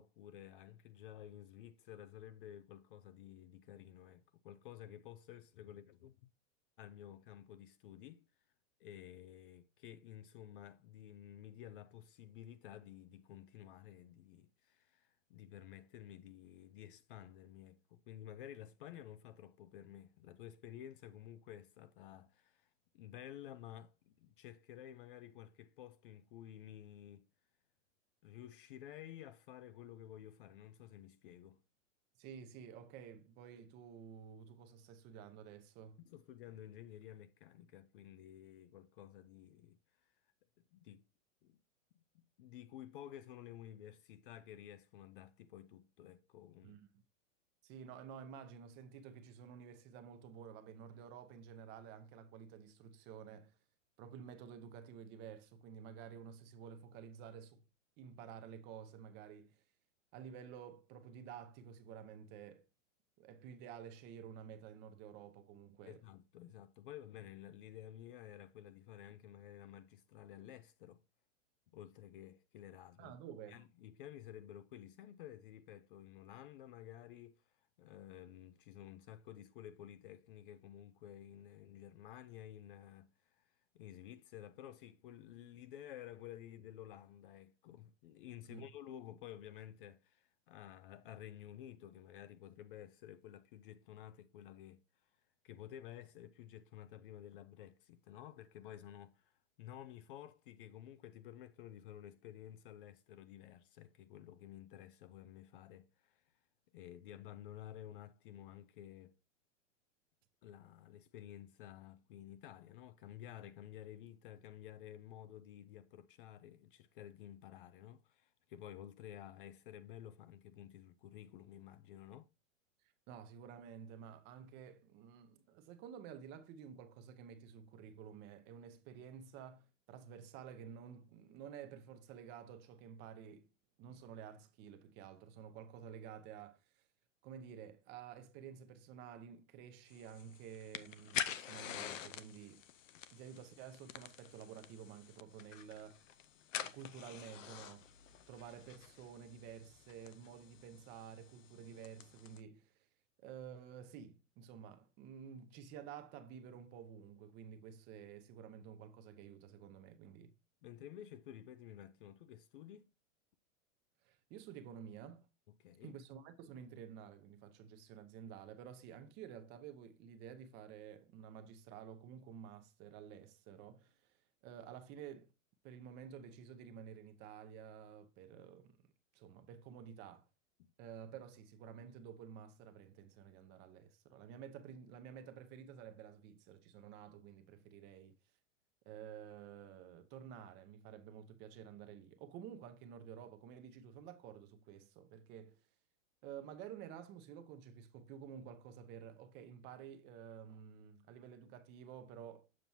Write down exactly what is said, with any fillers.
oppure anche già in Svizzera sarebbe qualcosa di, di carino, ecco, qualcosa che possa essere collegato al mio campo di studi e che insomma di- mi dia la possibilità di, di continuare e di, di permettermi di, di espandermi, ecco. Quindi magari la Spagna non fa troppo per me. La tua esperienza comunque è stata bella, ma cercherei magari qualche posto in cui mi riuscirei a fare quello che voglio fare. Non so se mi spiego. Sì, sì, ok, poi tu, tu cosa stai studiando adesso? Sto studiando ingegneria meccanica, quindi qualcosa di, di- di cui poche sono le università che riescono a darti poi tutto, ecco. un- Mm. Sì, no, no, immagino, ho sentito che ci sono università molto buone, vabbè, in Nord Europa in generale anche la qualità di istruzione, proprio il metodo educativo è diverso, quindi magari uno se si vuole focalizzare su imparare le cose, magari a livello proprio didattico sicuramente è più ideale scegliere una meta del Nord Europa comunque. Esatto, esatto. Poi va bene, l- l'idea mia era quella di fare anche magari la magistrale all'estero, oltre che, che Ah, l'Erasmus. I dove? piani i piani sarebbero quelli, sempre, ti ripeto, in Olanda magari ehm, ci sono un sacco di scuole politecniche, comunque in, in Germania, in, eh, in Svizzera, però sì, quel- l'idea era quella di- dell'Olanda, ecco. In secondo Mm. luogo poi ovviamente a- al Regno Unito, che magari potrebbe essere quella più gettonata e quella che che poteva essere più gettonata prima della Brexit, no? Perché poi sono nomi forti che comunque ti permettono di fare un'esperienza all'estero diversa, e che è quello che mi interessa poi a me fare, e di abbandonare un attimo anche la- l'esperienza qui in Italia, no? Cambiare, cambiare vita, cambiare modo di, di approcciare, cercare di imparare, no? Perché poi oltre a essere bello fa anche punti sul curriculum, immagino, no? No, sicuramente, ma anche, mh, secondo me, al di là più di un qualcosa che metti sul curriculum, è, è un'esperienza trasversale che non, non è per forza legato a ciò che impari, non sono le hard skill più che altro, sono qualcosa legate a, come dire, a esperienze personali, cresci anche, mh, personalmente, quindi ti aiuta sia sotto un aspetto lavorativo, ma anche proprio nel, culturalmente, no? Trovare persone diverse, modi di pensare, culture diverse, quindi eh, sì, insomma, mh, ci si adatta a vivere un po' ovunque, quindi questo è sicuramente un qualcosa che aiuta secondo me. Quindi Mentre invece tu ripetimi un attimo, tu che studi? io studio economia, Ok. in questo momento sono in triennale, quindi faccio gestione aziendale, però sì, anch'io in realtà avevo l'idea di fare una magistrale o comunque un master all'estero. Eh, alla fine, per il momento, ho deciso di rimanere in Italia per, eh, insomma, per comodità. Eh, però sì, sicuramente dopo il master avrei intenzione di andare all'estero. La mia meta, pri- la mia meta preferita sarebbe la Svizzera, ci sono nato, quindi preferirei eh, tornare, mi farebbe molto piacere andare lì. O comunque anche in Nord Europa, come dici tu, sono d'accordo su questo, perché eh, magari un Erasmus io lo concepisco più come un qualcosa per, ok, impari ehm, a livello educativo, però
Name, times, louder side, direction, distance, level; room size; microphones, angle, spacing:
voice 1, 0.0-6.3 6.8-8.2 8.8-22.7 22.9-27.3 28.2-31.6 36.0-39.8 40.7-41.0 41.4-41.6 42.1-46.8 65.9-71.0 71.7-73.1 73.5-77.4 77.8-94.8 95.4-99.3 99.6-106.2 106.7-109.1 110.4-122.3 160.6-162.9 165.6-166.0, left 11 dB, 45° left, 0.5 m, -53 dB
voice 2, 32.2-36.0 46.6-46.8 47.6-53.6 54.0-57.6 58.0-59.6 60.1-62.6 63.2-66.0 73.0-73.7 88.4-88.7 123.1-133.5 133.8-136.8 137.2-142.6 143.1-146.0 146.5-147.9 148.3-152.7 153.2-160.3 164.0-165.3 165.8-174.2 174.4-175.3 175.6-178.8 179.1-180.3 180.8-188.1 188.9-195.6 196.2-202.5, right 8 dB, 25° right, 0.7 m, -52 dB
sound 1, 139.9-152.4, left 10 dB, 75° left, 0.8 m, -47 dB
7.3 x 5.8 x 2.7 m
hypercardioid pair, 140°, 39 cm